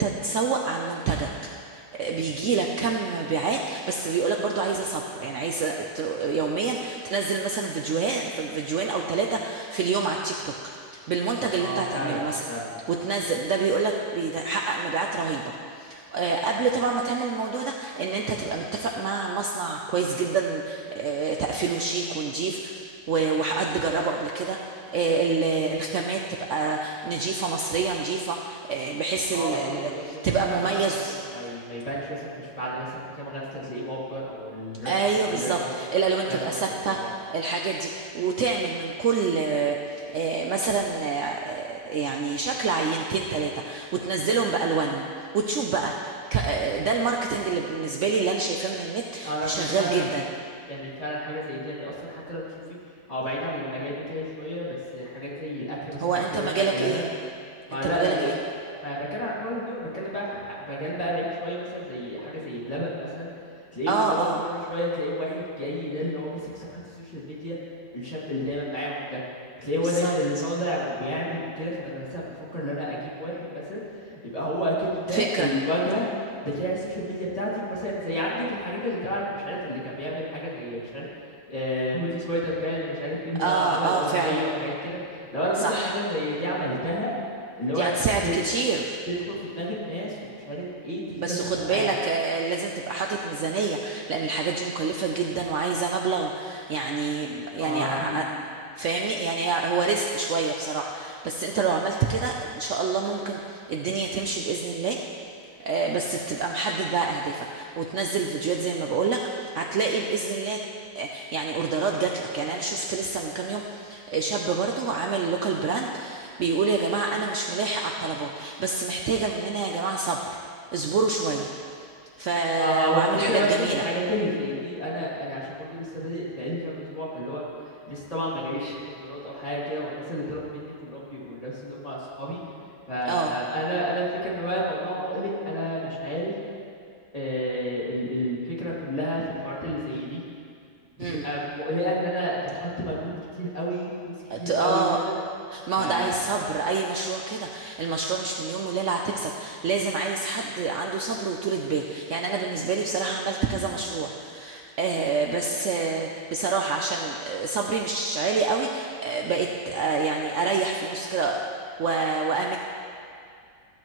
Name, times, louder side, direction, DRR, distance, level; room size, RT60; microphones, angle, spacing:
voice 1, 0.0-1.5 2.0-12.4 12.9-26.2 26.5-31.1 34.8-45.1 45.3-50.2 56.0-57.0 57.7-58.3 63.9-64.4 69.8-70.2 75.1-75.5 83.4-84.4 85.6-85.9 87.8-89.0 91.2-98.2 98.8-105.0 105.6-110.6 110.9-120.4 120.7-121.5 122.2-123.8 133.0-133.3 141.0-141.2 144.3-145.0 145.5-161.4 161.8-162.6, right 4 dB, 75° right, 1 dB, 0.6 m, -27 dB
voice 2, 11.6-12.2 12.5-12.7 29.3-30.6 30.9-35.7 36.3-37.1 49.2-49.5 49.8-50.0 50.7-52.6 53.1-57.0 57.7-58.3 58.8-63.3 63.7-67.6 67.9-69.2 69.6-73.8 74.1-76.0 76.4-81.0 81.5-87.1 87.6-87.9 88.2-88.3 89.1-91.9 97.6-98.2 122.6-127.4 127.9-132.4 132.9-136.3 137.1-140.2 141.1-145.2 145.8-146.2, equal, 20° left, -8 dB, 2.3 m, -30 dB
15.0 x 8.8 x 3.0 m, 2.3 s
omnidirectional pair, 1.9 m